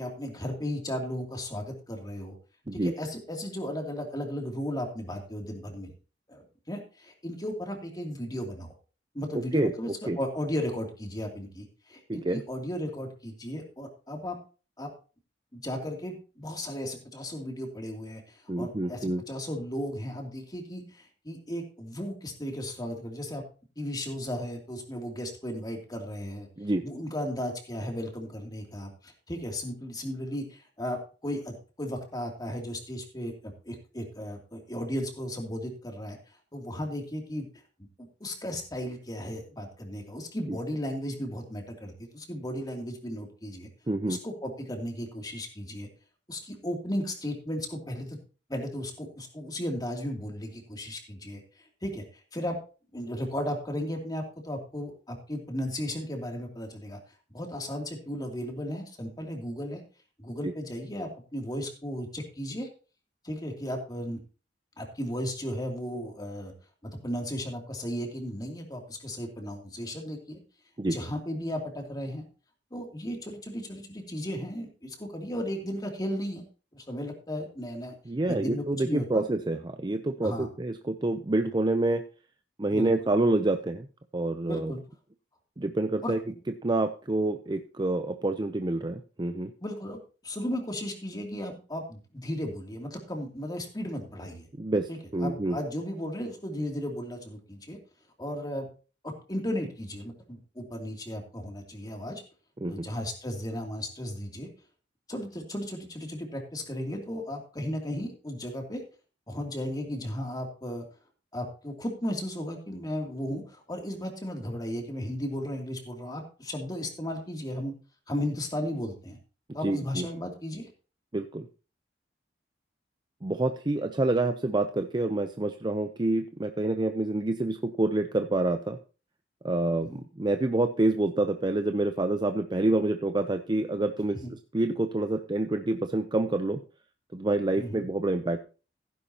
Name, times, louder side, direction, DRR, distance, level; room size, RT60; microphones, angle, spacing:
voice 1, 0.0-2.3 2.7-5.9 6.3-8.7 9.1-14.4 14.8-14.9 15.5-23.4 23.8-26.5 26.8-36.2 36.5-37.5 38.0-43.7 44.1-45.9 46.3-48.2 48.5-51.4 51.8-52.0 52.3-52.6 52.9-57.0 57.3-59.8 60.2-62.7 63.2-64.2 64.8-66.5 66.8-70.4 70.9-72.2 72.7-76.4 76.7-77.9 78.3-79.2 80.2-80.5 82.7-82.9 84.4-84.8 86.0-86.2 89.6-90.0 90.2-94.5 94.9-97.8 98.2-98.7 99.0-102.2 102.7-104.5 105.1-108.8 109.3-110.9 111.3-117.7 118.1-119.2 119.5-120.7 129.8-130.0 134.2-134.3 137.5-137.8, equal, 20° left, 2 dB, 2.8 m, -35 dB
voice 2, 12.1-12.4 18.5-19.2 26.6-26.8 40.5-40.6 43.9-44.2 60.4-60.5 70.8-71.0 78.1-82.0 82.6-83.9 84.1-84.7 85.6-86.2 86.6-89.5 94.6-95.6 102.6-102.9 119.6-120.1 121.1-121.5 123.2-128.8 129.4-136.6 137.1-138.4, right 2 dB, 25° right, 7 dB, 0.6 m, -27 dB
15.5 x 10.5 x 2.9 m, 0.34 s
head